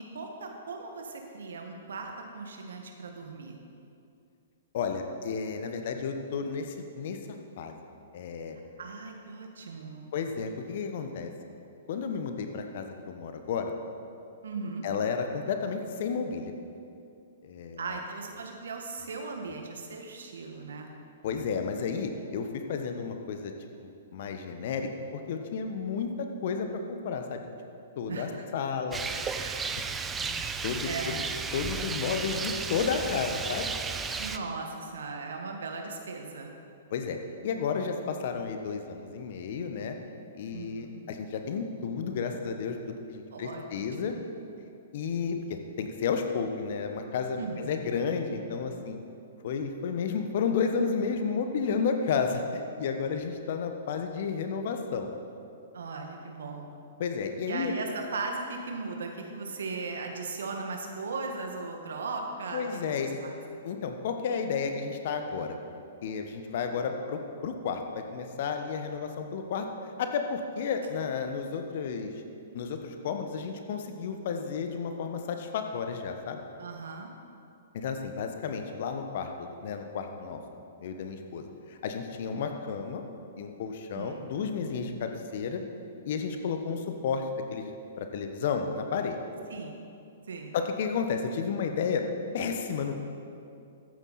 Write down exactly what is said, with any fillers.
Me conta como você cria um quarto aconchegante para dormir. Olha, eh, na verdade eu tô nesse nessa fase. Eh, Ai, ótimo. pois é, porque que que acontece? Quando eu me mudei pra casa que eu moro agora, ela Uhum. era completamente sem mobília. Eh Ah, então você pode criar o seu ambiente, o seu estilo, né. Pois é, mas aí eu fui fazendo uma coisa, tipo, mais genérica, porque eu tinha muita coisa pra comprar, sabe, tipo, toda a sala, todo to todos os móveis de toda a casa, sabe. Nossa senhora, é uma bela despesa. Pois é. E agora já se passaram aí dois anos e meio, né, e a gente já tem tudo, graças a Deus, tudo que a gente precisa, Ótimo. e porque tem que ser aos poucos, né, uma casa a casa é Uhum. grande, então, assim, foi foi mesmo foram dois anos e meio mobiliando a casa, e agora a gente tá na fase de renovação. Olha, que bom. Pois é, e E aí aí nessa fase, o que que muda? O que que você adiciona mais coisas ou troca? Pois Como que você é. faz? Então, qual que é a ideia que a gente tá agora? Porque a gente vai agora para o para o quarto, vai começar ali a renovação pelo quarto, até porque na nos outros nos outros cômodos a gente conseguiu fazer de uma forma satisfatória já, sabe. Aham. Então, assim, basicamente lá no quarto, né, no quarto nosso, eu e da minha esposa, a gente tinha uma cama e um colchão, duas mesinhas de cabeceira, e a gente colocou um suporte daqueles pra televisão na parede. Sim, Só que o que sim. que acontece, eu tive uma ideia péssima no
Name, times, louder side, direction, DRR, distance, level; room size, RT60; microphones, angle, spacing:
voice 1, 0.0-3.6 8.8-10.1 14.4-14.8 17.8-20.9 28.1-28.4 29.3-29.6 30.8-31.2 34.2-36.5 40.5-41.0 43.3-43.6 44.0-44.2 47.4-47.8 55.7-56.7 57.5-63.4 76.6-77.1 83.9-84.3 89.5-89.8 90.3-90.5, right 4 dB, 70° right, 3 dB, 1.6 m, -38 dB
voice 2, 4.7-7.2 7.6-7.7 8.1-8.6 10.1-11.3 11.9-13.7 14.8-16.5 17.4-17.8 21.2-23.5 23.8-27.5 28.0-29.0 29.8-29.9 30.2-31.2 31.5-33.7 36.9-37.2 37.4-40.0 40.4-44.1 44.9-49.0 49.4-55.1 57.0-57.7 62.5-63.1 63.6-65.6 66.0-69.7 70.0-72.1 72.5-76.4 77.7-80.4 80.8-81.4 81.7-83.0 83.4-85.6 86.0-87.2 87.5-89.2 90.5-92.0 92.3-93.0, left 5 dB, 55° left, 5 dB, 1.1 m, -32 dB
Rain, 28.9-34.4, right 5 dB, 15° right, 0.6 m, -34 dB
14.0 x 9.3 x 4.2 m, 2.6 s
figure-of-eight pair, 115°, 0 cm